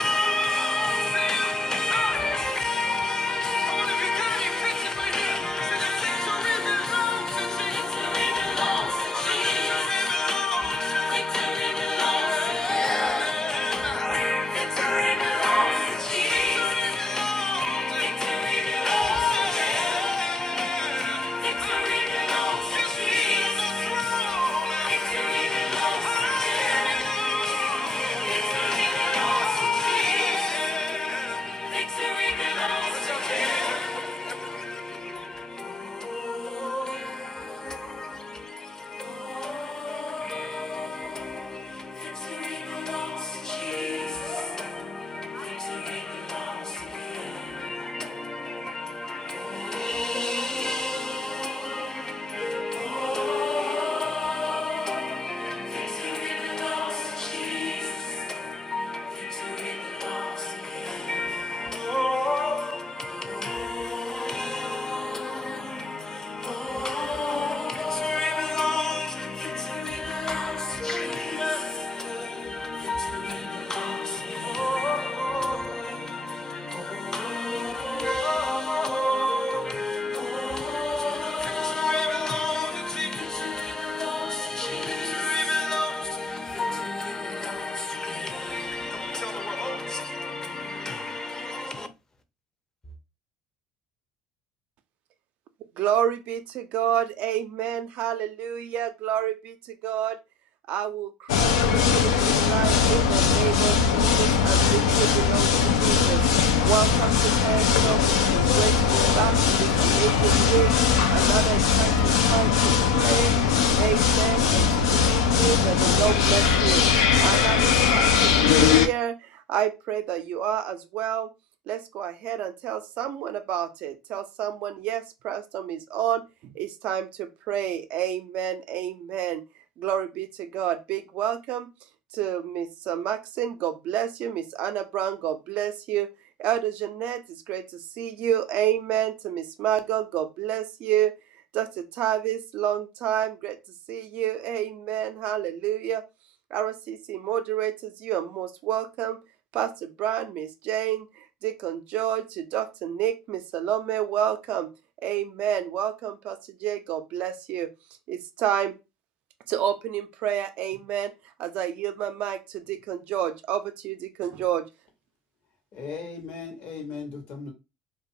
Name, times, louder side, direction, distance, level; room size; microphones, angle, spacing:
voice 1, 0.0-91.9, left 2 dB, 20° left, 0.5 m, -28 dB
voice 2, 95.8-100.2 100.7-106.3 106.6-108.0 108.3-113.4 113.8-116.8 117.2-121.3 121.7-129.4 129.8-131.7 132.1-136.1 136.4-141.1 141.5-143.6 143.9-146.0 146.5-149.2 149.5-154.7 155.0-157.7 158.1-158.7 159.5-161.1 161.4-164.7, right 11 dB, 65° right, 0.4 m, -29 dB
sound 1, 101.3-118.9, left 6 dB, 90° left, 0.3 m, -20 dB
voice 3, 165.7-167.5, left 5 dB, 60° left, 0.9 m, -37 dB
2.4 x 2.2 x 2.7 m
hypercardioid pair, 75°, 3 cm